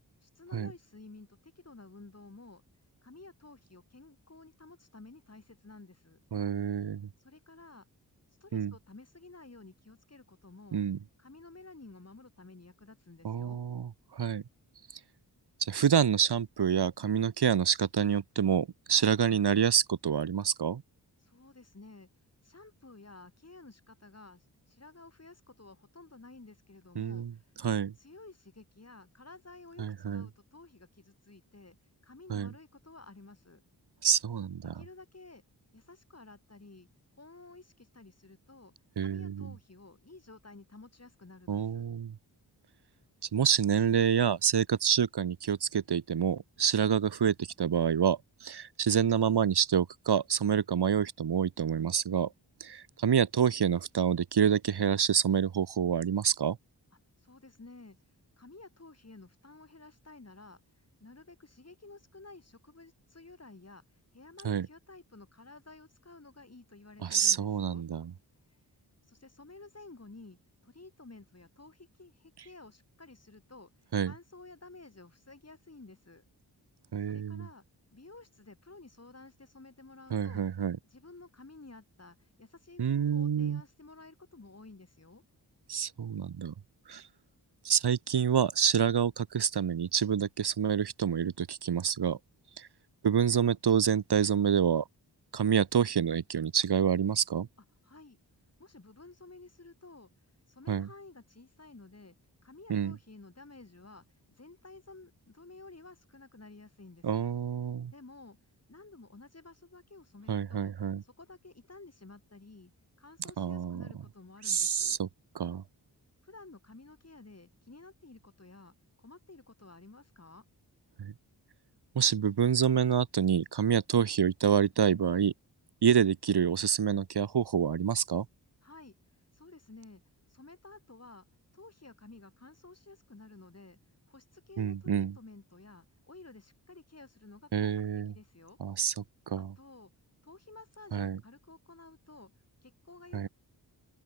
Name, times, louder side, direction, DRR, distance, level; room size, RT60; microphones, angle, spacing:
voice 1, 0.2-6.2 7.2-7.9 8.3-10.8 11.2-13.6 21.2-27.7 27.9-33.6 34.6-35.4 35.7-38.7 39.0-41.9 57.2-67.8 68.4-68.7 69.0-70.4 70.6-76.2 77.0-77.6 77.9-80.5 80.8-85.2 97.8-98.2 98.6-102.1 102.4-107.3 107.9-110.7 111.0-112.7 113.0-115.0 116.2-120.4 128.6-131.3 131.5-138.6 139.4-139.9 140.2-142.3 142.6-143.3, left 3 dB, 35° left, 7.5 m, -53 dB
voice 2, 6.3-7.1 8.5-8.7 10.7-11.0 13.2-14.4 15.6-20.8 26.9-27.3 27.6-27.9 29.8-30.2 32.3-32.5 34.0-34.8 39.0-39.5 41.5-42.1 43.3-52.3 52.6-56.6 64.4-64.7 67.0-68.1 73.9-74.1 76.9-77.5 80.1-80.8 82.8-83.6 85.7-86.5 86.9-87.0 87.6-92.2 92.6-92.7 93.0-94.8 95.3-97.5 100.7-100.9 102.7-102.9 107.0-107.9 110.3-111.0 113.4-113.8 114.4-115.1 115.3-115.6 121.0-121.1 121.9-125.3 125.8-128.3 134.6-135.1 137.5-138.1 138.6-139.5 140.9-141.2 143.1-143.3, right 8 dB, 70° right, 1.2 m, -27 dB
open air
cardioid pair, 45°, 42 cm